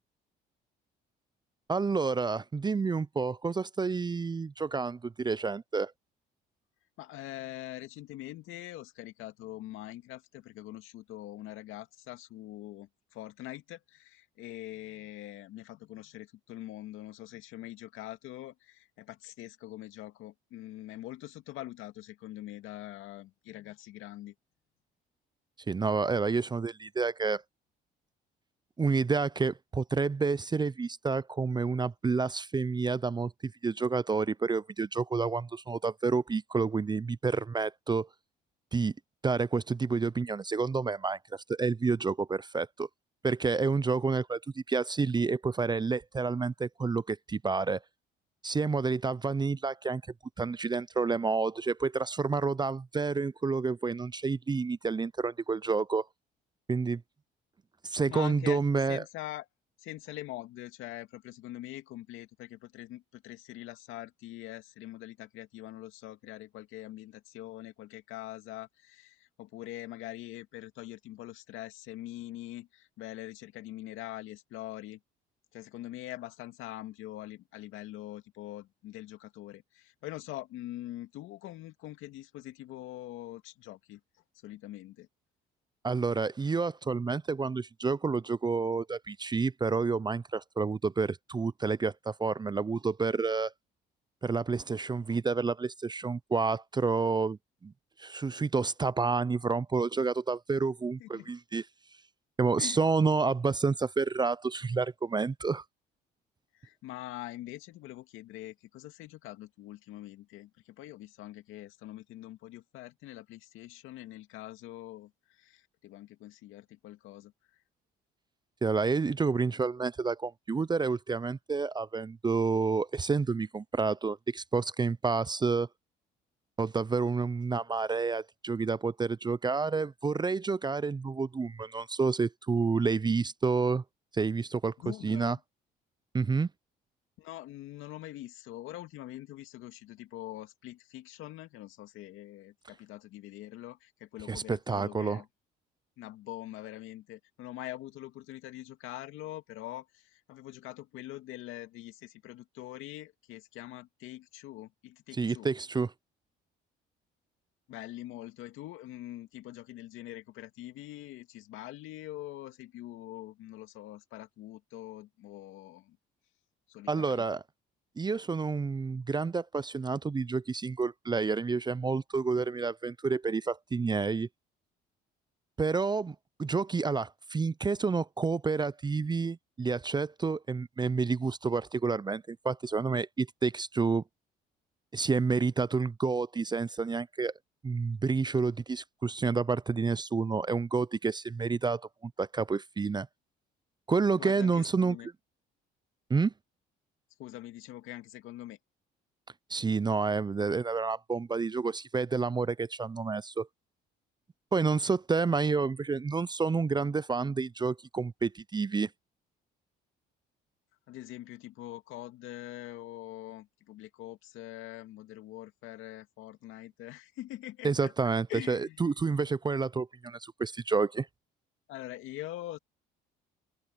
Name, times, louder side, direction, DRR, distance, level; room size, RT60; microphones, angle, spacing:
voice 1, 1.7-5.9 25.7-27.4 28.8-38.1 38.7-38.9 39.2-41.2 41.5-42.9 43.2-44.4 44.7-47.8 48.4-50.0 50.4-56.1 56.7-57.0 57.8-59.0 85.8-93.5 94.2-97.7 98.0-101.6 102.4-105.6 118.6-125.7 126.6-133.8 134.1-134.7 135.0-135.4 136.1-136.5 144.3-145.2 155.2-155.9 166.9-167.4 168.0-174.3 175.6-184.0 184.9-187.3 187.6-193.1 193.9-195.0 196.1-196.3 199.5-203.5 204.5-208.9 217.6-221.1, right 4 dB, 20° right, 0.5 m, -29 dB
voice 2, 7.0-24.3 58.1-58.6 58.9-59.5 59.8-75.0 75.5-84.0 84.4-85.1 101.0-101.3 102.6-102.8 106.5-117.3 134.8-135.4 137.2-145.3 146.0-155.5 157.7-166.0 166.7-167.3 194.2-195.1 197.2-198.6 210.9-217.9 218.3-218.8 221.7-222.6, left 15 dB, 75° left, 2.3 m, -44 dB
open air
supercardioid pair, 75°, 21 cm